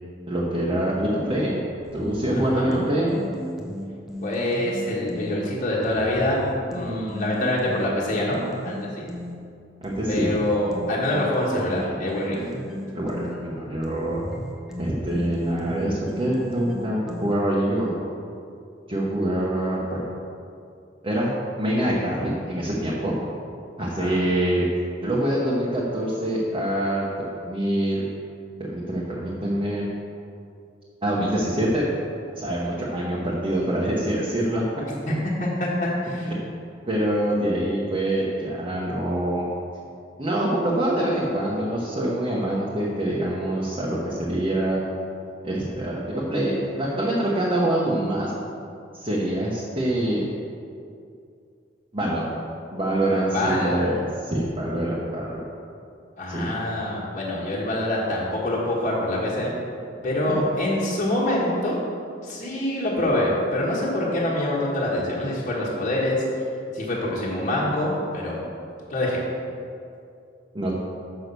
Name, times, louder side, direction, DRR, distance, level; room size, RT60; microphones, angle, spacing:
voice 1, 0.3-1.6 1.9-3.2 9.8-10.3 12.9-14.2 14.8-17.9 18.9-20.0 21.0-21.3 21.6-23.2 23.8-24.7 25.0-28.1 28.7-29.9 31.0-31.8 32.3-35.0 36.2-36.3 36.9-39.5 40.2-44.8 45.4-48.3 48.9-50.2 51.9-52.3 52.7-55.4 56.3-56.5 60.3-60.4 70.5-70.7, right 1 dB, 30° right, -5 dB, 1.0 m, -25 dB
sound 1, 1.8-5.4 5.8-9.4 9.8-17.6, equal, ahead, 0.9 m, -36 dB
voice 2, 2.5-2.8 4.2-6.4 6.7-8.4 8.6-9.1 10.1-12.4 23.8-24.2 35.4-35.7 36.0-36.3 53.2-54.0 56.2-59.5 60.0-61.8 62.2-66.2 66.7-68.5 68.9-69.2, left 1 dB, 40° left, -6 dB, 1.4 m, -25 dB
6.2 x 5.6 x 6.7 m, 2.4 s
head